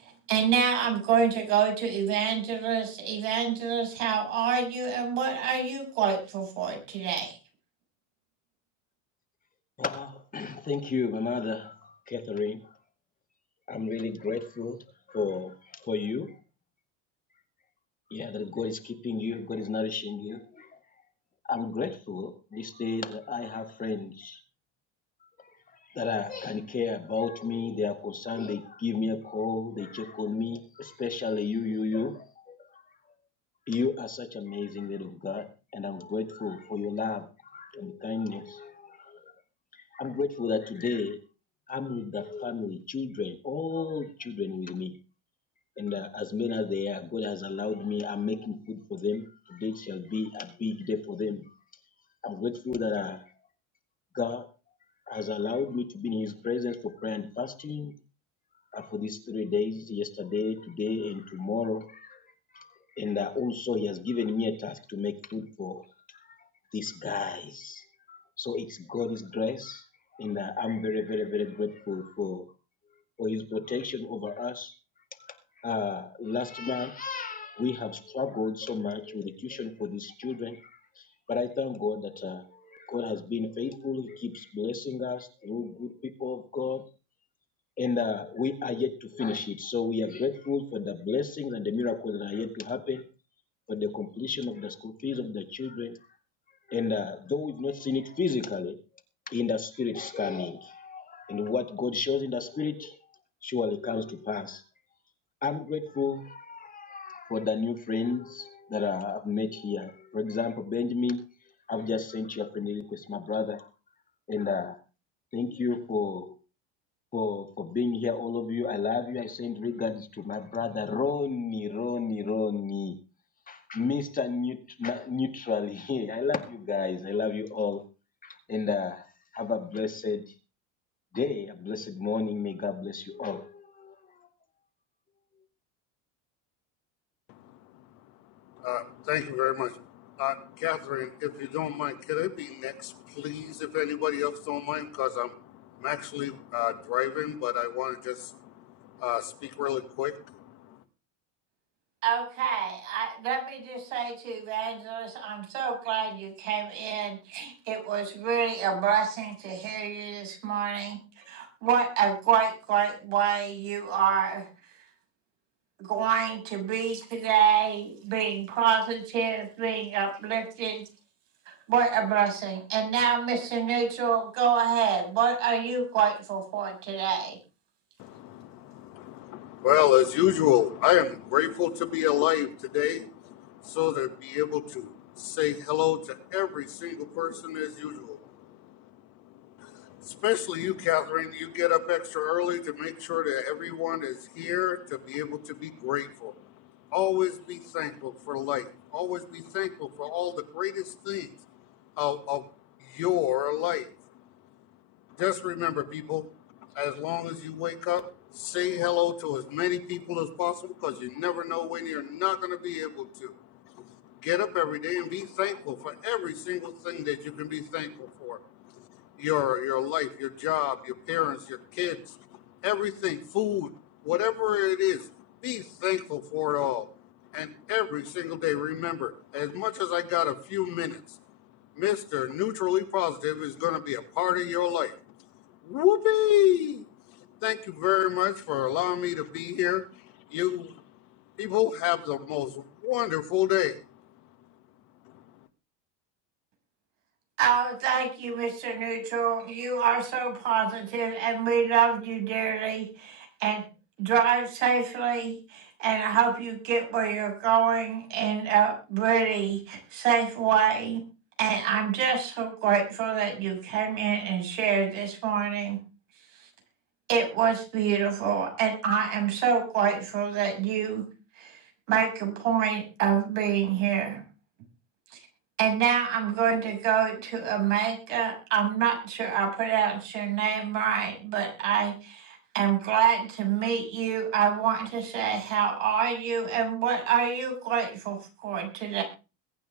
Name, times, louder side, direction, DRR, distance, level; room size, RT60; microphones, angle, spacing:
voice 1, 0.3-7.4 152.0-161.0 161.3-164.5 165.8-170.8 171.5-177.4 247.4-253.7 254.0-261.0 261.4-265.8 267.1-271.1 271.4-271.6 271.9-274.2 275.6-289.0, right 8 dB, 90° right, 2 dB, 7.4 m, -26 dB
voice 2, 9.8-12.7 13.7-14.8 15.1-16.4 18.1-20.7 21.4-24.4 25.4-25.5 25.9-32.8 33.7-39.3 39.7-41.2 41.7-44.9 45.8-51.4 52.2-53.3 54.1-54.5 55.1-58.0 58.7-62.2 62.5-65.9 66.3-66.4 66.7-69.9 70.1-72.5 73.2-74.7 75.2-86.8 87.8-93.1 93.7-96.0 96.7-98.8 99.3-103.0 103.4-104.6 105.4-111.2 111.7-113.7 114.3-114.8 115.3-116.4 117.1-123.0 123.5-127.8 128.2-129.1 129.3-130.3 131.1-134.0, left 5 dB, 20° left, 7 dB, 2.0 m, -32 dB
voice 3, 138.6-139.9 140.2-148.5 149.0-150.4 178.0-188.6 189.6-196.3 196.9-201.3 202.0-202.4 202.8-203.9 205.2-206.2 206.8-208.1 208.3-213.3 213.8-213.9 214.2-218.4 219.2-222.3 222.6-223.7 224.0-225.1 225.4-226.9 227.3-231.2 231.8-234.9 235.6-236.9 237.4-239.8 240.3-240.7 241.4-243.8, left 14 dB, 65° left, 9 dB, 2.1 m, -28 dB
22.5 x 9.1 x 3.7 m, 0.31 s
supercardioid pair, 120°, 37 cm